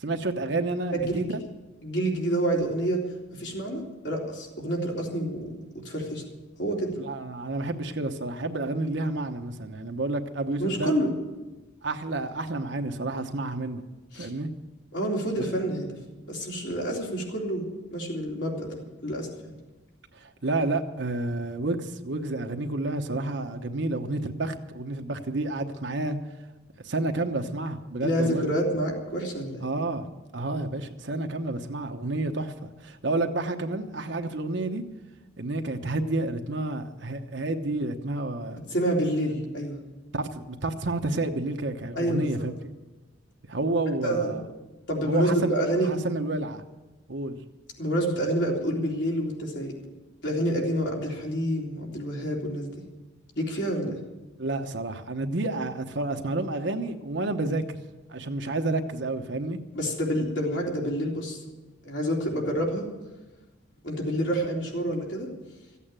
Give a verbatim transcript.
سمعت شويه اغاني انا جديده. الجيل الجديد هو عايز اغنيه مفيش معنى، رقص اغنيه ترقصني وتفرفشني، هو كده. لا انا ما بحبش كده الصراحه، بحب الاغاني اللي ليها معنى. مثلا يعني بقول لك ابو يوسف مش ده كله. احلى احلى معاني صراحه اسمعها منه، فاهمني؟ هو المفروض الفن هدف، بس مش للاسف مش كله ماشي بالمبدأ ده للاسف يعني. لا لا آه ويجز ويجز اغانيه كلها صراحه جميله. اغنيه البخت اغنيه البخت دي قعدت معايا سنه كامله اسمعها بجد ليها والله. ذكريات معاك وحشه ولا إيه؟ اه اه يا باشا، سنه كامله بسمعها، اغنيه تحفه. لا اقول لك بقى حاجه كمان، احلى حاجه في الاغنيه دي ان هي كانت هاديه، رتمها ه- هادي، رتمها تسمع بالليل، ايوه بتعرف بتعرف تسمعها وانت سايق بالليل كده ايوه كاغنيه، بالظبط. فاهمني؟ هو انت و طب هو بمناسبه حسن بقى اغاني حسن الولع. قول. بمناسبه اغاني بقى بتقول بالليل وانت سايق، الاغاني القديمه عبد الحليم وعبد الوهاب والناس دي ليك فيها ولا ايه؟ لا صراحه انا دي اتفرج اسمع لهم اغاني وانا بذاكر عشان مش عايز اركز قوي، فاهمني؟ بس ده بال... ده بالحاجه ده بالليل، بص يعني عايز اقول لك تبقى جربها وانت بالليل رايح اي مشوار ولا كده،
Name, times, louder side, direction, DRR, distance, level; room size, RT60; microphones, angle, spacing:
voice 1, 0.0-1.4 7.0-10.9 11.8-13.8 14.2-14.5 15.4-15.5 20.1-26.2 26.8-28.6 29.6-30.1 30.3-34.8 35.4-38.6 40.1-42.5 43.5-44.4 45.1-45.6 45.8-46.6 47.1-47.4 54.4-57.8 58.1-59.6, right 2 dB, 65° right, 5 dB, 1.0 m, -30 dB
voice 2, 1.8-3.0 3.3-5.6 5.9-6.2 6.6-6.9 10.6-11.1 14.1-14.3 14.9-16.0 16.3-19.5 28.0-29.6 38.6-39.8 42.0-42.4 44.0-44.4 44.9-45.9 47.8-49.7 50.2-52.8 53.4-54.0 59.8-61.4 61.8-62.9 63.8-65.3, right 1 dB, 65° left, -1 dB, 3.5 m, -28 dB
15.0 x 8.5 x 8.9 m, 1.1 s
head